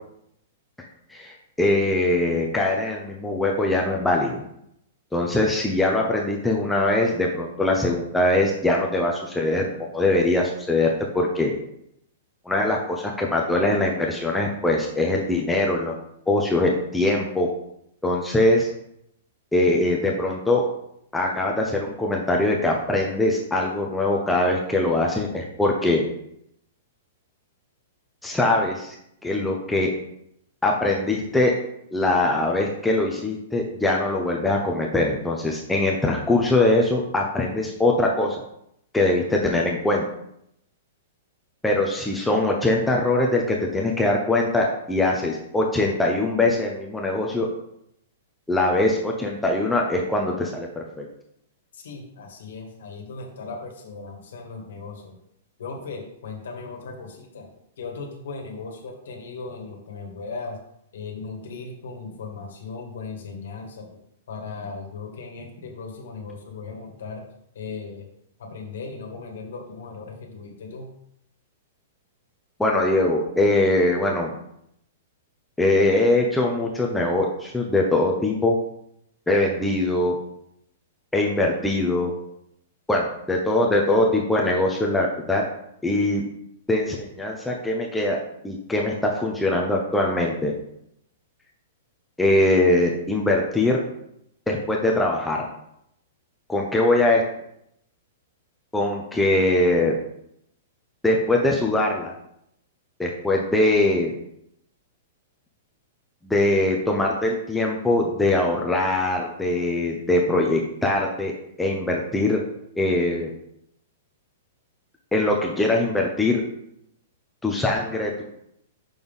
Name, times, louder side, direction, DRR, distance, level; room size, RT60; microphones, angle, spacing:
voice 1, 1.1-4.4 5.1-9.7 9.9-11.5 12.5-15.9 16.3-17.5 18.0-18.7 19.5-20.6 21.1-26.0 28.2-28.9 29.2-29.9 30.6-31.5 31.9-38.4 38.9-40.0 41.6-47.5 48.5-51.1 72.6-74.3 75.6-78.6 79.3-80.2 81.1-82.1 82.9-85.4 85.8-86.2 86.7-88.2 88.4-90.5 92.2-93.8 94.5-95.4 96.5-97.2 98.7-99.9 101.0-102.1 103.0-104.1 106.2-112.4 112.8-113.3 115.1-116.4 117.4-118.2, left 2 dB, 5° left, -1 dB, 0.7 m, -22 dB
voice 2, 51.7-55.1 55.6-57.5 57.8-60.6 60.9-63.9 64.3-67.3 67.5-68.1 68.4-70.9, left 4 dB, 75° left, 3 dB, 1.6 m, -37 dB
6.2 x 3.5 x 5.5 m, 0.76 s
hypercardioid pair, 140°, 0 cm